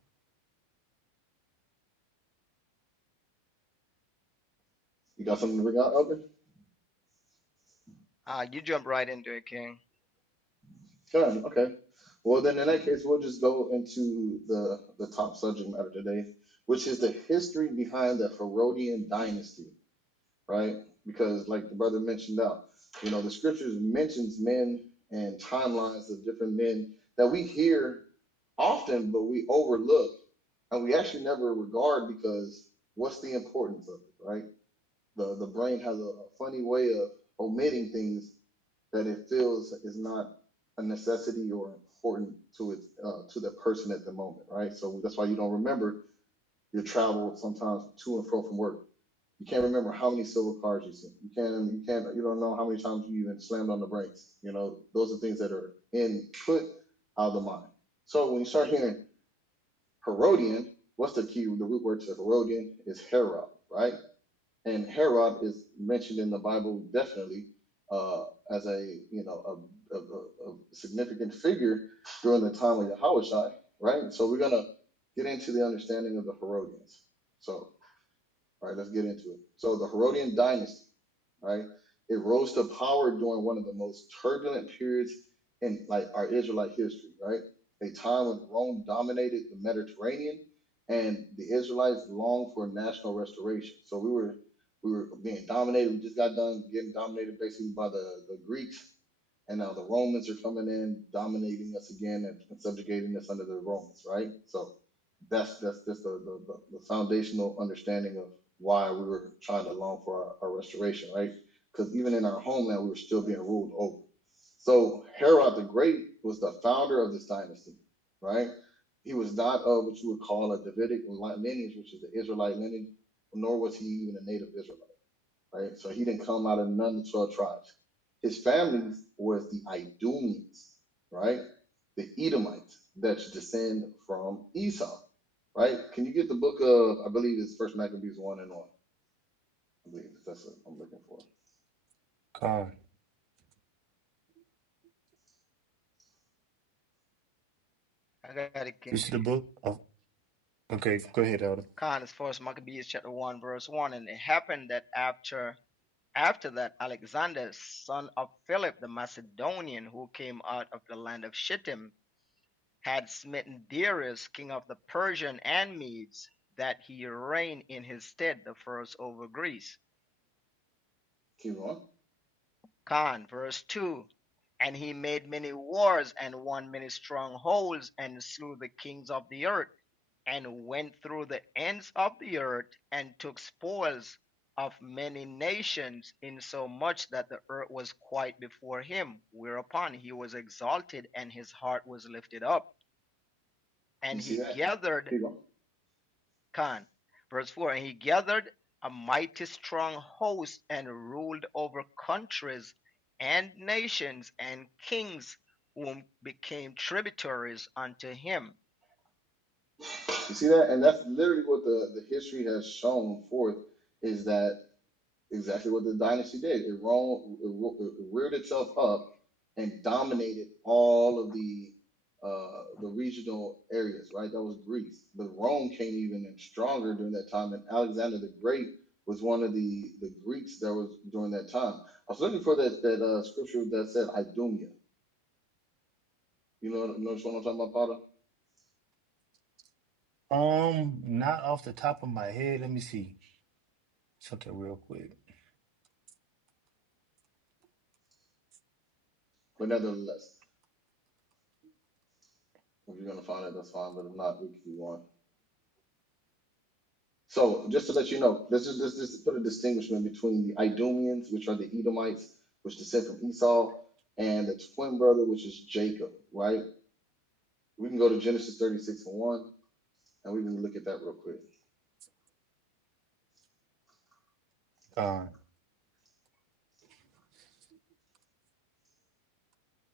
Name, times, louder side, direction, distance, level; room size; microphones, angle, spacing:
voice 1, 5.2-6.2 11.1-16.3 16.7-19.7 20.5-22.6 22.9-24.8 25.1-26.8 27.2-28.0 28.6-30.2 30.7-32.7 33.0-34.5 35.2-37.1 37.4-38.3 38.9-40.3 40.8-41.8 42.0-46.0 46.7-48.8 49.5-56.8 57.2-57.7 58.1-59.0 60.0-60.7 61.0-64.1 64.6-67.4 67.9-74.7 75.2-77.0 77.4-77.9 78.6-80.8 81.4-81.8 82.1-85.2 85.6-87.4 87.8-90.4 90.9-94.4 94.8-98.9 99.5-104.7 105.3-108.3 108.6-111.4 111.7-114.0 114.6-117.7 118.2-118.6 119.1-122.9 123.3-124.8 125.5-127.6 128.2-130.7 131.1-131.5 132.0-135.0 135.5-138.7 139.9-140.9 171.4-171.8 194.1-194.6 195.1-195.3 209.8-213.7 214.0-214.6 215.3-219.1 219.6-221.7 222.2-228.7 229.1-234.7 236.6-238.0 249.6-250.3 252.9-255.0 257.3-262.3 262.6-263.8 264.2-266.7 267.8-269.5 270.2-271.4, right 1 dB, 10° right, 3.6 m, -30 dB
voice 2, 8.3-9.7 148.2-148.9 151.8-155.5 156.1-161.9 162.8-164.6 164.9-166.3 166.6-169.7 172.9-174.0 174.6-179.7 180.3-182.6 182.9-184.1 184.6-192.6 194.0-195.1 196.5-196.8 197.3-198.4 198.8-202.7 203.2-205.3 205.8-208.5, left 3 dB, 10° left, 0.7 m, -34 dB
voice 3, 142.4-142.7 148.9-149.8 150.7-151.6 240.3-243.1 244.2-245.1 275.0-275.3, right 8 dB, 40° right, 1.4 m, -30 dB
25.5 x 8.7 x 3.4 m
figure-of-eight pair, 90°, 0 cm